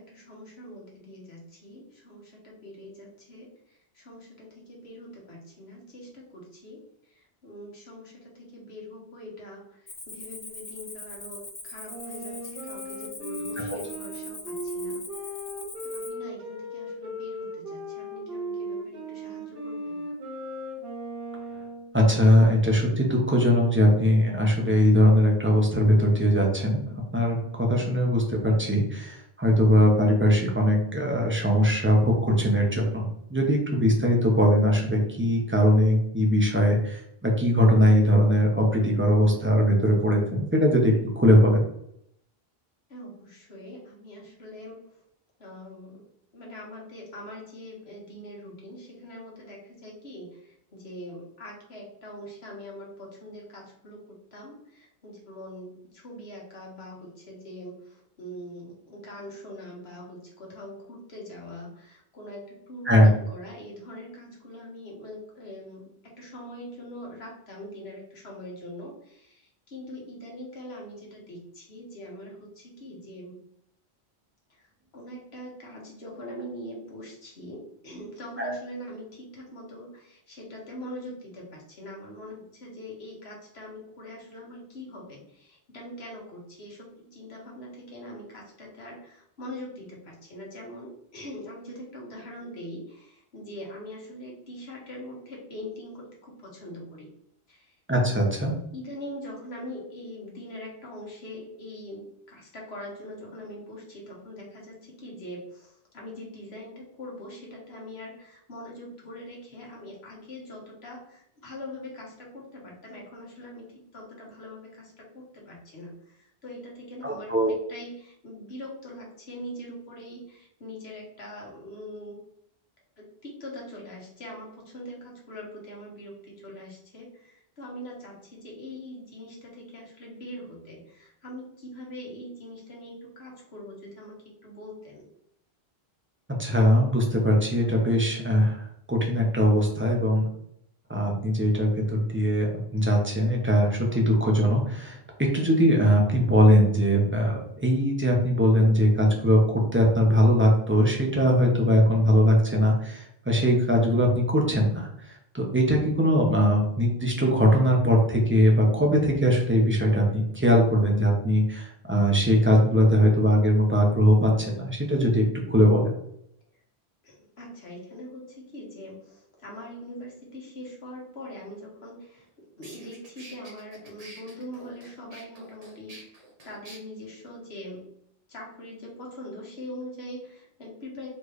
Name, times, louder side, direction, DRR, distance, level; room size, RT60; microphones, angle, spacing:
voice 1, 0.0-15.4 15.9-20.0 42.9-44.9 45.4-46.0 46.3-73.4 74.5-74.7 74.9-97.1 97.5-97.8 98.7-122.2 123.0-135.1 167.0-177.9 178.3-181.1, left 1 dB, 80° left, -2 dB, 1.6 m, -42 dB
Cricket, 9.9-16.1, left 3 dB, 45° left, 1.1 m, -41 dB
Wind instrument woodwind instrument, 11.9-21.9, equal, 65° right, 1.3 m, -36 dB
voice 2, 21.9-41.6 62.9-63.1 78.4-78.5 97.9-98.5 117.0-117.6 136.4-140.3 140.9-165.9, equal, 10° right, -1 dB, 0.8 m, -21 dB
sound 1, 172.2-172.3 172.6-176.8, right 2 dB, 40° right, 1.1 m, -47 dB
4.3 x 3.2 x 3.2 m, 0.72 s
omnidirectional pair, 1.1 m